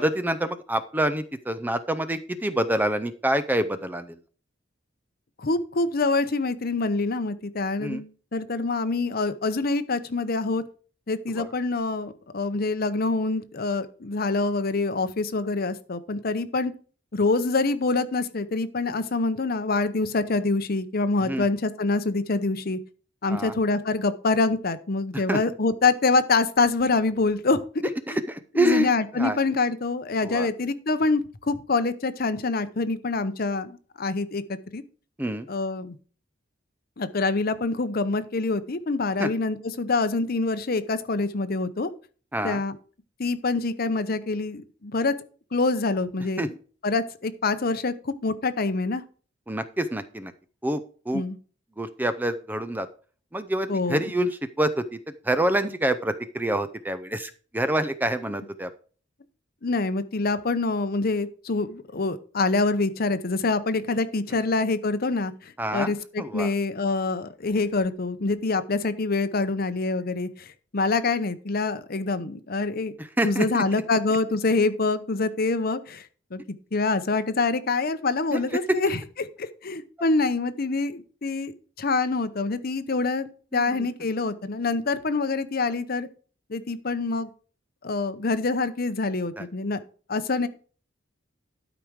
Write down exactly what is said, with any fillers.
पद्धतीनंतर मग आपलं आणि तिचं नात्यामध्ये किती बदल आला आणि काय काय बदल आलेला? खूप-खूप जवळची मैत्रीण बनली ना मग ती हं. त्यानंतर तर मग आम्ही अ, अजूनही टचमध्ये आहोत. ते तिचं वाह! पण अ, अ, म्हणजे लग्न होऊन अ, झालं वगैरे, ऑफिस वगैरे असतं. पण तरी पण रोज जरी बोलत नसले, तरी पण असं म्हणतो ना, वाढदिवसाच्या दिवशी किंवा हं. महत्त्वाच्या सणासुदीच्या दिवशी आमच्या हां. थोड्याफार गप्पा रंगतात. मग जेव्हा होतात तेव्हा तास-तासभर आम्ही बोलतो. जुन्या आठवणी काय? पण काढतो. याच्या वाह! व्यतिरिक्त पण खूप कॉलेजच्या छान-छान आठवणी पण आमच्या आहेत एकत्रित. हं. अ, अकरावी ला पण खूप गंमत केली होती. पण बारावी नंतर सुद्धा अजून तीन वर्ष एकाच कॉलेजमध्ये होतो. त्या हां. ती पण जी काही मजा केली, बरंच क्लोज झालो म्हणजे बराच एक पाच वर्ष खूप मोठा टाईम आहे ना. नक्कीच, नक्की, नक्की. खूप, खूप हं. गोष्टी आपल्या घडून जातात. मग जेव्हा ती घरी हो. येऊन शिकवत होती, तर घरवाल्यांची काय प्रतिक्रिया होती त्यावेळेस? घरवाले काय म्हणत होते? आप नाही, मग तिला पण अ, म्हणजे चू अ, आल्यावर विचारायचं. जसं आपण एखाद्या हं. टीचरला हे करतो ना, अ, हां. रिस्पेक्टने वाह! अ, हे करतो. म्हणजे ती आपल्यासाठी वेळ काढून आली आहे वगैरे. मला काय नाही, तिला एकदम, "अरे, तुझं झालं का गं? तुझं हे बघ, तुझं ते बघ." मग किती वेळा असं वाटायचं, "अरे, काय यार, मला बोलतच नाही." पण नाही, मग तिने ते छान होतं. म्हणजे ती तेवढं त्या ह्याने केलं होतं ना. नंतर पण वगैरे ती आली तर ते ती पण मग अ, घरच्यासारखीच झाली होती. म्हणजे न असं नाही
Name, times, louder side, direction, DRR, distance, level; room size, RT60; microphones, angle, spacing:
voice 1, 0.0-4.2 7.8-8.0 11.4-11.5 21.2-21.4 23.3-23.5 25.3-25.4 28.1-28.9 29.2-29.4 30.2-30.5 35.2-35.5 39.2-39.3 42.3-42.6 46.4-46.5 49.5-50.3 50.6-51.2 51.8-52.9 53.3-55.0 55.2-58.7 65.6-65.9 66.2-66.5 73.0-73.6 78.3-78.4 78.7-78.8 83.5-83.9 89.4-89.5, right 1 dB, 10° right, 11 dB, 0.6 m, -26 dB
voice 2, 5.4-10.6 11.1-16.7 17.1-22.8 23.2-27.6 28.5-34.8 35.5-36.0 37.0-41.9 42.4-42.8 43.2-45.1 45.5-46.5 46.8-49.0 51.1-51.3 53.7-54.0 59.6-72.9 73.2-76.1 76.3-76.4 76.7-81.5 81.8-86.1 86.5-87.3 87.8-89.8 90.1-90.5, left 3 dB, 50° left, 12 dB, 0.8 m, -25 dB
12.5 x 5.0 x 4.7 m, 0.40 s
head